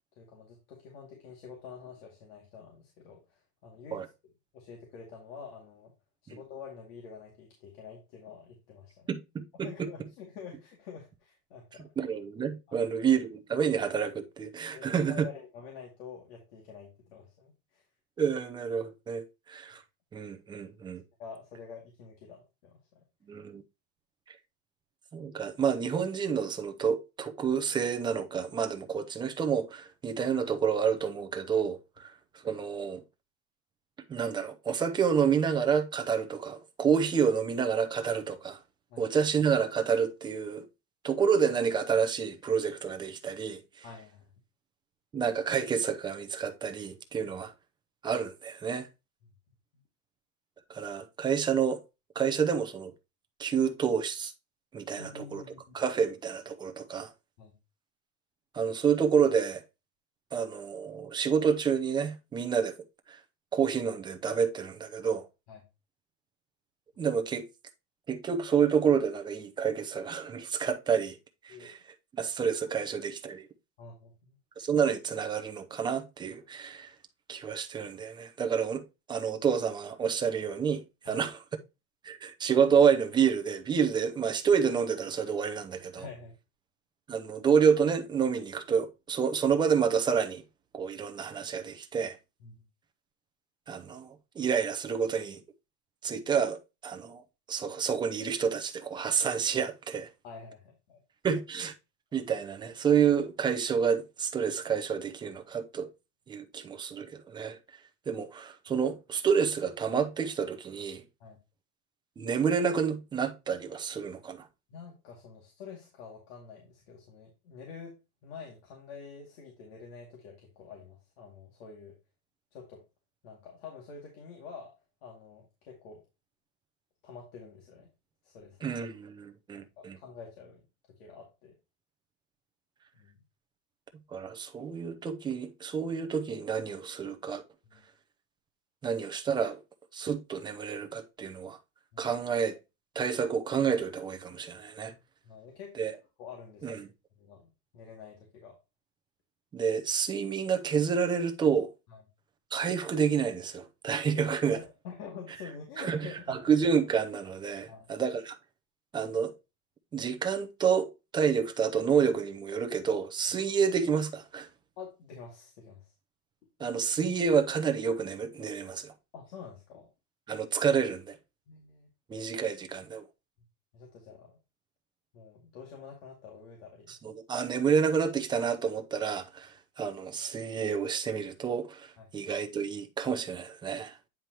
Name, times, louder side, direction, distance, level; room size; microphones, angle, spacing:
voice 1, 0.2-4.1 4.5-5.9 6.2-9.1 9.6-11.9 12.7-12.8 14.7-17.8 21.2-23.0 38.9-39.0 43.8-44.3 47.2-47.3 49.2-49.3 54.9-55.6 57.4-57.5 65.5-65.6 71.5-71.7 73.8-74.4 81.0-81.2 86.0-86.3 92.4-92.6 100.2-101.0 111.2-111.4 114.7-122.0 122.5-122.8 123.2-124.7 125.0-126.0 127.0-127.9 128.2-128.7 129.5-131.6 132.9-133.2 137.6-137.9 141.9-142.1 144.8-145.0 145.2-145.8 146.2-146.8 147.1-148.6 151.9-152.0 154.1-156.4 157.7-157.9 164.8-165.9 169.1-169.9 171.5-171.9 173.7-174.4 175.1-177.1 182.0-182.2, left 6 dB, 85° left, 2.3 m, -47 dB
voice 2, 9.1-9.9 12.0-15.2 18.2-19.8 20.1-21.0 23.3-23.6 24.3-24.4 25.1-32.1 32.4-33.0 34.1-38.6 39.0-40.7 41.0-43.8 45.1-47.5 48.0-48.9 50.7-51.8 52.2-52.9 53.4-54.3 54.7-55.4 55.7-57.1 58.5-59.6 60.3-62.7 63.1-63.2 63.5-65.3 67.0-67.4 68.1-71.2 71.4-71.8 72.1-73.4 74.6-76.9 77.3-78.8 79.1-81.4 82.0-86.1 87.1-90.4 90.7-92.2 93.7-95.4 96.0-97.2 97.5-100.1 101.2-101.7 102.1-105.9 106.3-107.6 108.1-111.0 112.2-114.5 128.6-130.0 134.1-137.4 138.8-139.6 139.9-141.6 142.0-142.6 142.9-144.9 145.8-145.9 146.6-146.8 149.5-151.7 152.5-154.6 155.8-156.0 156.3-158.4 158.9-159.3 159.9-164.5 166.6-168.9 170.3-171.2 172.1-173.0 177.0-184.0, right 7 dB, 15° right, 0.6 m, -29 dB
9.2 x 5.0 x 2.9 m
supercardioid pair, 165°, 30 cm